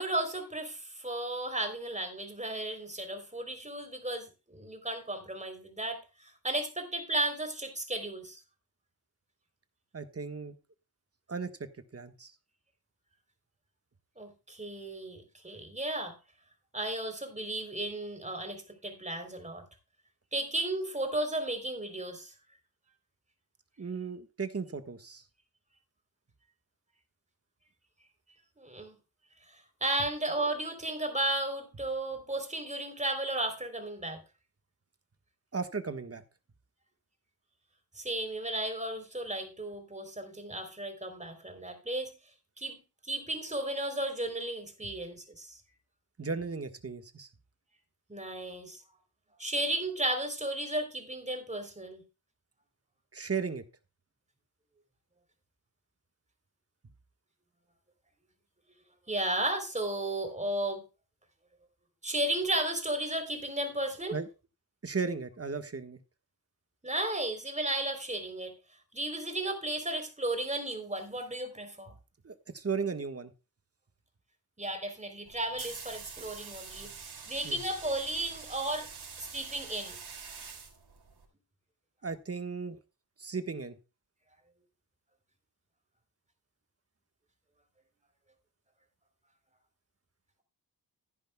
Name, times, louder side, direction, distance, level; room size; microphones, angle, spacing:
voice 1, 0.0-6.0 6.4-8.4 14.2-16.2 16.7-19.6 20.3-22.3 28.6-29.0 29.8-34.2 38.0-42.1 42.6-42.8 43.0-45.6 48.1-48.8 49.4-52.0 59.1-60.8 62.0-64.1 66.8-68.5 68.9-71.9 74.6-76.9 77.3-78.9 79.2-80.0, right 1 dB, 20° right, 3.6 m, -34 dB
voice 2, 9.9-10.5 11.3-11.5 11.9-12.3 23.8-25.2 35.5-36.2 46.2-47.3 53.1-53.6 64.1-64.3 64.8-66.0 72.2-73.3 77.4-77.6 82.0-82.8 83.2-83.8, right 5 dB, 35° right, 1.4 m, -35 dB
sound 1, 75.3-81.3, right 5 dB, 85° right, 4.8 m, -46 dB
15.0 x 10.5 x 2.3 m
wide cardioid pair, 95°, 39 cm